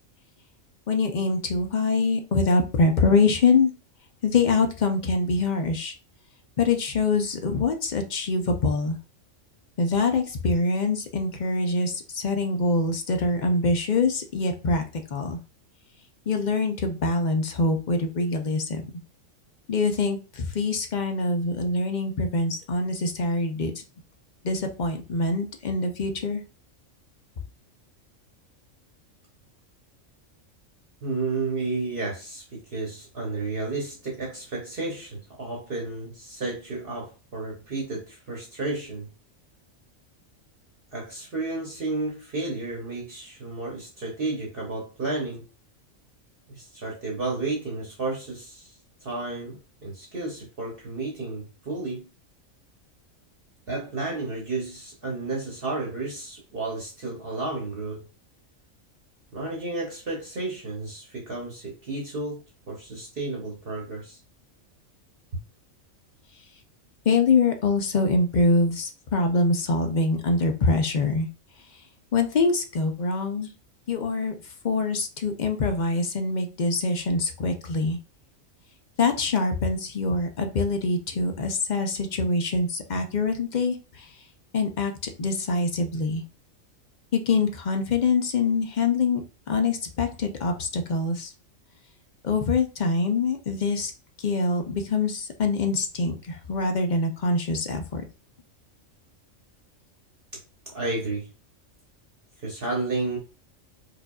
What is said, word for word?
When you aim too high without preparation, the outcome can be harsh, but it shows what's achievable. That experience encourages setting goals that are ambitious yet practical. You learn to balance hope with realism. Do you think this kind of learning prevents unnecessary dis- disappointment in the future? Mm, yes, because unrealistic expectations often set you up for repeated frustration. Experiencing failure makes you more strategic about planning. You start evaluating resources, time, and skills before committing fully. That planning reduces unnecessary risks while still allowing growth. Managing expectations becomes a key tool for sustainable progress. Failure also improves problem solving under pressure. When things go wrong, you are forced to improvise and make decisions quickly. That sharpens your ability to assess situations accurately and act decisively. You gain confidence in handling unexpected obstacles. Over time, this skill becomes an instinct rather than a conscious effort. I agree, because handling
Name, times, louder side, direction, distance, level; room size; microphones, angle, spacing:
voice 1, 0.9-3.7 4.2-5.9 6.6-9.0 9.8-15.4 16.3-18.8 19.7-23.8 24.4-26.4 67.1-71.3 72.1-73.5 73.9-74.3 74.6-78.0 79.0-84.1 84.5-84.9 85.2-86.2 87.1-89.2 89.5-91.3 92.2-93.9 94.2-98.0, left 3 dB, 50° left, 0.6 m, -24 dB
voice 2, 31.0-39.1 40.9-45.4 46.5-48.7 49.0-52.1 53.7-58.0 59.3-64.2 100.7-101.3 102.4-103.2, right 3 dB, 50° right, 1.1 m, -32 dB
4.8 x 2.5 x 2.3 m
omnidirectional pair, 1.3 m